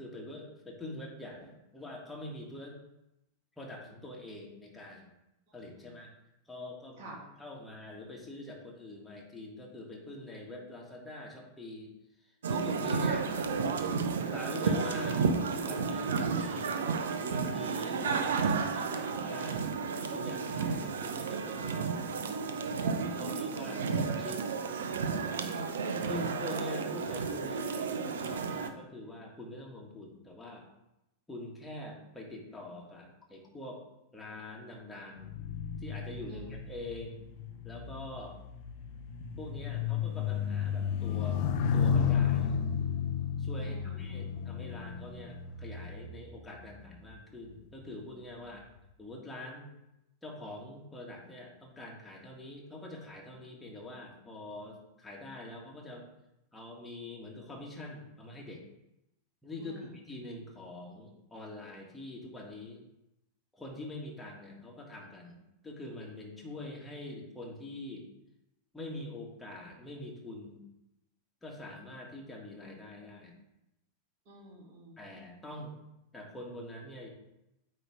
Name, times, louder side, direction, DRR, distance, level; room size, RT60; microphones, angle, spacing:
voice 1, 0.0-2.8 3.6-5.1 5.5-6.1 6.5-11.9 12.2-13.3 14.3-16.8 17.3-19.7 20.0-22.2 23.1-24.4 26.1-30.7 31.3-33.8 34.1-35.4 35.8-37.2 37.6-38.4 39.4-42.6 43.4-48.6 49.0-49.7 50.2-56.0 56.5-58.6 59.4-62.8 63.5-68.1 68.7-70.6 71.4-73.3 75.0-75.7 76.1-77.1, left 1 dB, 10° left, -2 dB, 1.8 m, -44 dB
sound 1, 12.4-28.7, right 5 dB, 60° right, 0.6 m, -32 dB
voice 2, 23.1-23.9 36.3-36.5 43.6-44.1 48.4-48.5 59.6-60.0 74.3-75.2, right 1 dB, 45° right, -3 dB, 1.9 m, -50 dB
sound 2, 35.2-46.8 47.6-47.9, left 7 dB, 45° left, 0.6 m, -33 dB
8.8 x 3.3 x 5.0 m, 0.89 s
figure-of-eight pair, 90°, 0 cm